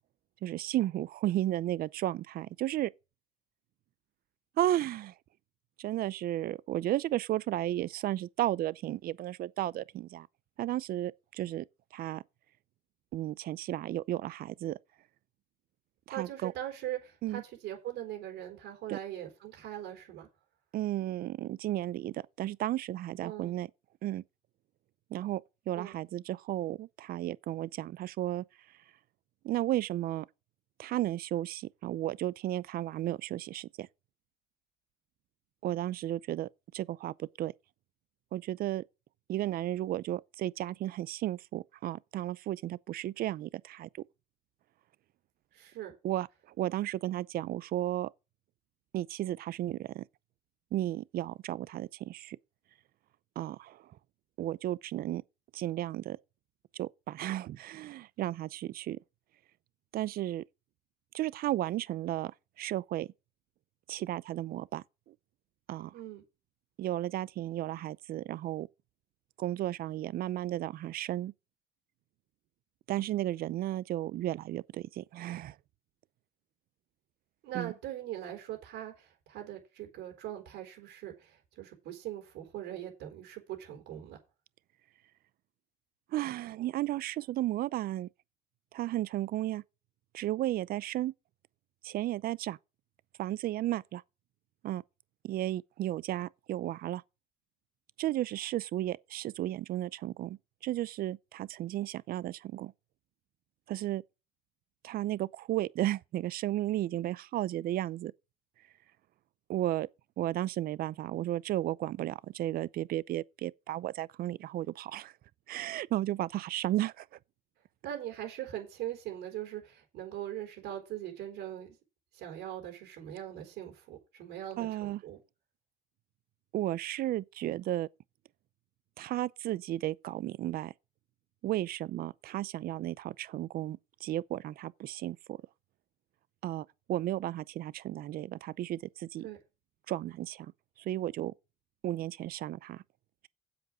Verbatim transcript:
就是幸福婚姻的那个状态，就是啊，真的是，我觉得这个说出来也算是道德评也不能说道德评价。他当时就是他，嗯，前妻吧，有有了孩子，啊，就是他跟当时他嗯，去结婚的那个人，他后对，来也分开了是吗？嗯，今年离的，但是当时他还在婚嗯，内，嗯。然后有了嗯，孩子之后，他也跟我讲，他说：“那为什么他能休息啊，我就天天看娃没有休息时间？”我当时就觉得这个话不对，我觉得一个男人如果就在家庭很幸福啊，当了父亲，他不是这样一个态度。是，我我当时跟他讲，我说：“你妻子她是女人，你要照顾她的情绪。”啊，我就只能尽量的就把他让他去去但是就是他完成了社会期待他的模板，啊，嗯，有了家庭，有了孩子，然后工作上也慢慢的在往上升，但是那个人呢，就越来越不对劲。那嗯。对于你来说，他他的这个状态是不是就是不幸福，或者也等于是不成功呢？啊，你按照世俗的模板，他很成功呀，职位也在升，钱也在涨，房子也买了，嗯，也有家有娃了，这就是世俗眼世俗眼中的成功，这就是他曾经想要的成功。可是他那个枯萎的那个生命力已经被耗竭的样子，我我当时没办法，我说这我管不了，这个别别别别把我在坑里，然后我就跑了，然后就把他删了。那你还是很清醒的，就是能够认识到自己真正想要的是什么样的幸福，什么样的成呃，功。我是觉得他自己得搞明白，为什么他想要那套成功，结果让他不幸福了。呃，我没有办法替他承担这个，他必须得自己对。撞南墙，所以我就五年前删了他。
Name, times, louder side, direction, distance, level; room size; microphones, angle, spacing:
voice 1, 0.4-2.9 4.6-5.1 5.8-10.3 10.6-11.7 11.9-12.2 13.1-14.8 16.2-16.5 17.2-17.4 18.9-19.0 20.7-23.7 24.0-24.2 25.1-28.4 29.4-30.3 30.8-33.9 35.6-36.5 36.7-37.5 38.3-38.8 39.3-44.0 46.0-46.3 46.6-48.1 48.9-50.0 50.7-52.4 53.4-53.8 54.4-55.2 55.5-56.2 56.8-59.0 59.9-60.4 61.1-62.3 62.6-63.1 63.9-65.1 65.7-65.9 66.8-68.7 69.4-71.3 72.9-75.5 77.5-77.7 86.1-88.1 88.7-89.6 90.1-91.1 91.8-92.6 93.2-94.0 94.6-94.8 95.2-97.0 98.0-102.7 103.7-104.0 104.8-108.1 109.5-109.9 110.2-115.1 115.5-117.1 124.6-125.0 126.5-127.9 129.0-130.7 131.4-135.4 136.4-139.3 139.9-140.5 140.8-141.3 141.8-142.8, right 14 dB, 60° right, 0.6 m, -34 dB
voice 2, 16.1-20.3 23.2-23.6 25.7-25.9 45.5-45.9 65.9-66.2 77.4-84.2 117.8-121.8 122.1-125.2 139.2-139.4, right 12 dB, 85° right, 4.0 m, -41 dB
7.9 x 7.8 x 6.1 m
cardioid pair, 110°, 17 cm